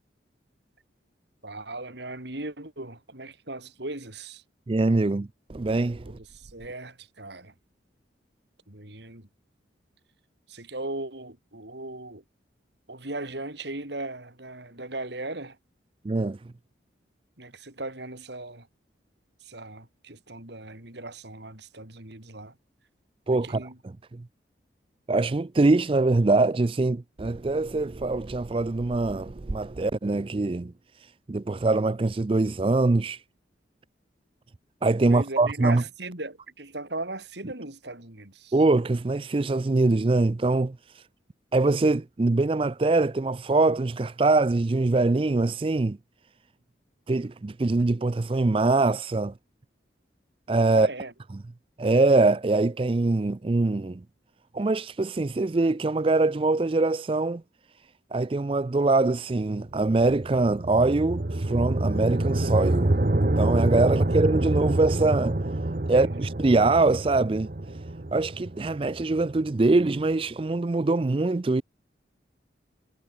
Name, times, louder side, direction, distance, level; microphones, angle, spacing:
voice 1, 1.4-4.4 6.1-7.5 8.7-9.3 10.5-12.2 12.9-15.6 17.4-18.7 19.4-22.6 23.3-23.8 35.1-38.6 50.7-51.1 63.9-64.0 65.9-66.3, right 2 dB, 65° right, 3.5 m, -38 dB
voice 2, 4.7-6.2 16.0-16.4 23.3-23.7 24.1-24.2 25.1-30.7 31.3-33.2 34.8-35.8 38.5-41.0 41.5-46.0 47.1-49.3 50.5-50.9 51.8-54.0 54.5-57.4 58.1-65.4 65.9-67.5 68.1-71.6, right 3 dB, 30° right, 0.4 m, -23 dB
sound 1, 59.6-69.9, right 1 dB, 45° right, 1.0 m, -27 dB
head